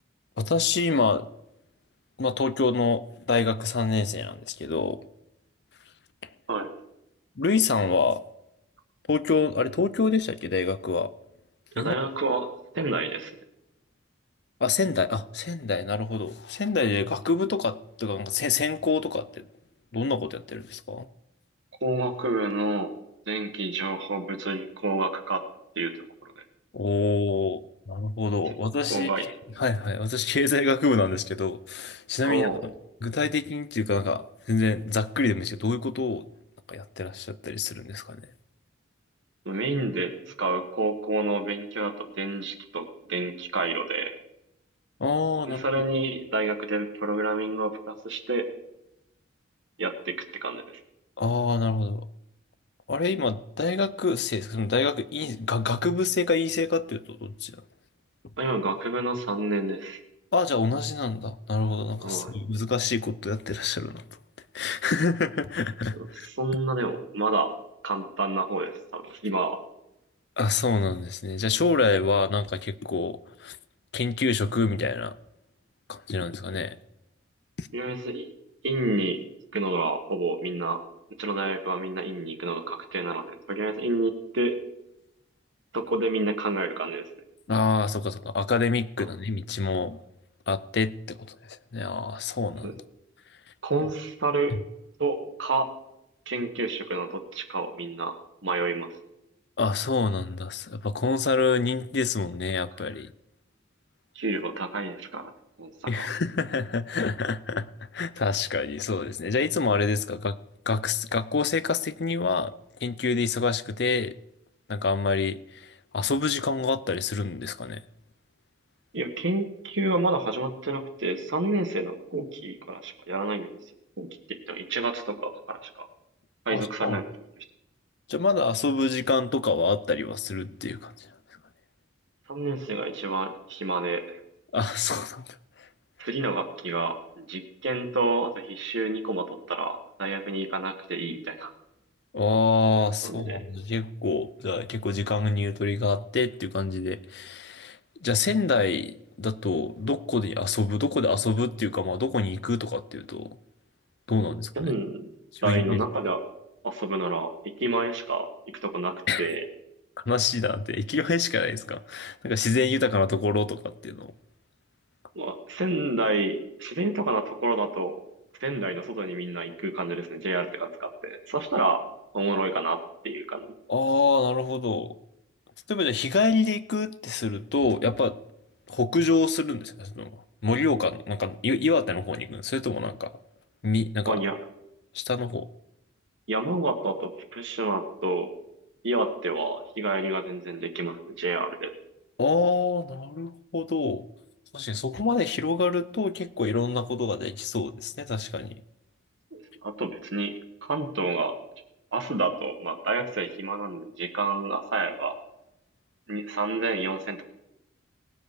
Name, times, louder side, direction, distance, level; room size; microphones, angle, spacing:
voice 1, 0.4-1.3 2.2-5.0 7.4-8.2 9.1-11.1 11.8-11.9 14.6-19.5 19.9-21.1 26.7-29.3 29.6-32.5 33.0-36.2 36.7-38.2 45.0-45.6 51.2-52.0 52.9-57.6 60.3-64.0 64.5-66.3 70.4-73.6 73.9-75.1 75.9-76.7 77.6-77.7 87.5-90.0 90.5-92.8 94.5-94.6 99.6-103.1 105.9-107.7 107.9-110.4 110.7-112.5 112.8-114.1 114.7-117.8 126.5-127.0 128.1-131.1 134.5-135.2 135.6-135.7 142.1-153.3 154.1-154.5 155.4-155.8 159.1-159.3 160.1-164.1 173.7-174.9 175.7-178.2 178.7-183.1 183.6-184.2 184.9-185.5 192.2-194.0 194.5-198.6, left 4 dB, 55° left, 0.5 m, -26 dB
voice 2, 11.7-13.3 21.8-22.9 23.3-25.4 25.7-25.9 26.2-26.3 28.9-29.2 32.2-32.6 39.4-40.1 40.4-44.1 45.5-48.4 49.8-50.1 50.4-50.6 58.4-60.0 62.0-62.4 66.2-67.5 67.8-69.6 77.7-78.3 78.6-79.2 79.5-80.8 81.2-84.5 85.7-87.1 92.6-92.7 93.6-94.5 95.0-95.7 96.3-98.2 98.4-98.9 104.1-105.3 105.6-106.1 118.9-123.5 124.0-124.1 124.5-125.9 126.4-127.0 132.3-134.2 136.0-141.5 143.0-143.4 154.6-155.1 155.4-156.2 156.6-157.3 157.6-158.3 158.6-159.4 165.1-167.9 168.4-171.8 172.1-172.8 173.0-173.5 184.1-184.4 186.3-188.3 188.8-191.7 199.3-200.3 200.6-201.3 201.9-205.1 206.1-207.2, right 2 dB, 75° right, 1.5 m, -29 dB
19.0 x 6.9 x 4.9 m
head